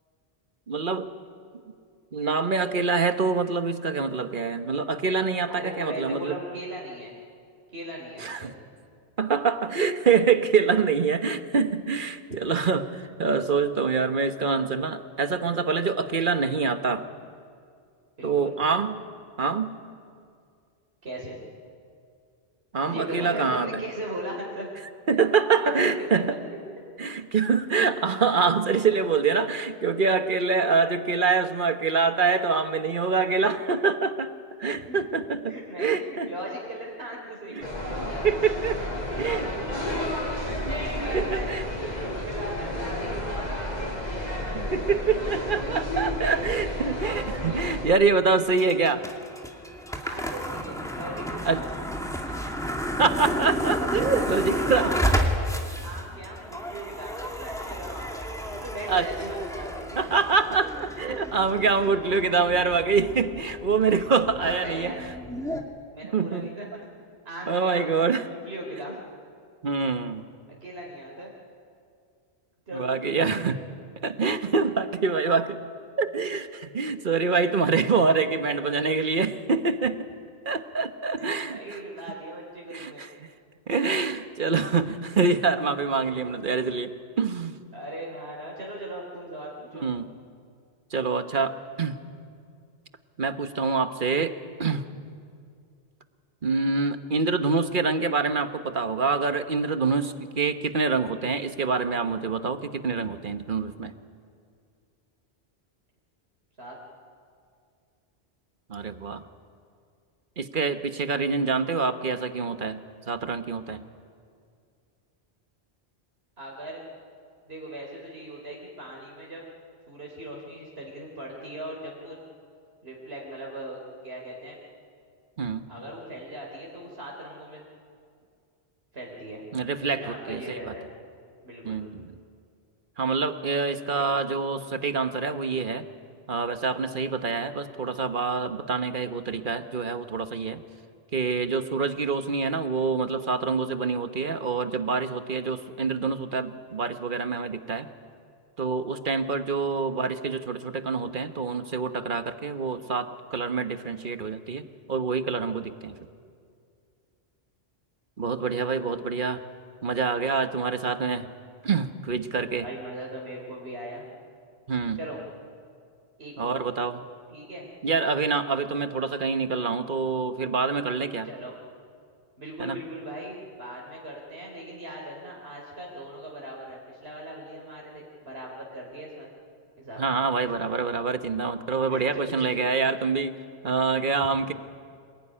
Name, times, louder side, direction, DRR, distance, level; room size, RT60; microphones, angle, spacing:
voice 1, 0.7-1.1 2.1-6.4 8.2-8.5 9.2-17.0 18.2-19.0 19.4-19.8 22.7-23.8 25.1-26.3 27.0-34.3 34.6-36.3 37.5-37.6 38.2-38.9 39.2-39.4 41.1-41.6 44.5-49.0 51.5-51.6 52.3-52.5 53.0-54.9 58.9-59.1 60.0-64.9 65.5-65.6 66.0-66.5 67.5-68.3 69.6-70.3 72.7-73.6 74.0-75.6 76.0-80.1 80.4-81.8 82.7-83.1 83.7-86.9 87.2-87.6 89.8-90.1 90.9-92.0 93.2-94.8 96.4-103.9 108.7-109.2 110.4-113.8 125.4-125.7 129.5-130.7 131.6-132.1 133.0-135.8 136.3-140.6 141.1-147.9 148.6-154.6 154.9-156.0 158.2-159.4 159.8-161.3 161.6-162.7 164.7-165.0 166.4-167.0 167.8-171.3 172.6-172.8 180.0-183.4 183.6-184.5, right 5 dB, 50° right, 9 dB, 1.3 m, -25 dB
voice 2, 5.5-7.1 7.7-8.5 18.2-18.5 21.0-21.4 22.9-24.7 25.6-26.6 34.8-35.0 35.5-37.5 39.0-40.3 40.7-43.9 50.0-51.7 54.0-60.0 64.4-65.0 65.9-66.9 67.3-67.9 68.3-69.0 70.5-71.3 72.7-73.3 81.2-83.0 87.7-89.9 106.6-106.8 111.0-111.5 116.4-116.9 117.5-119.4 119.9-122.2 122.8-123.8 124.0-124.6 125.7-127.6 128.9-129.4 129.8-130.9 131.4-131.8 133.9-134.1 162.6-164.0 165.0-165.2 166.2-166.6 167.3-167.7 171.2-171.6 172.4-179.3 179.8-180.0 181.9-182.6 184.4-184.5, right 1 dB, 70° right, -2 dB, 3.7 m, -38 dB
sound 1, 37.6-47.9, left 1 dB, 40° left, 6.7 m, -31 dB
sound 2, 48.5-65.6, equal, 5° left, 2.3 m, -32 dB
26.5 x 21.0 x 10.0 m, 2.3 s
omnidirectional pair, 1.1 m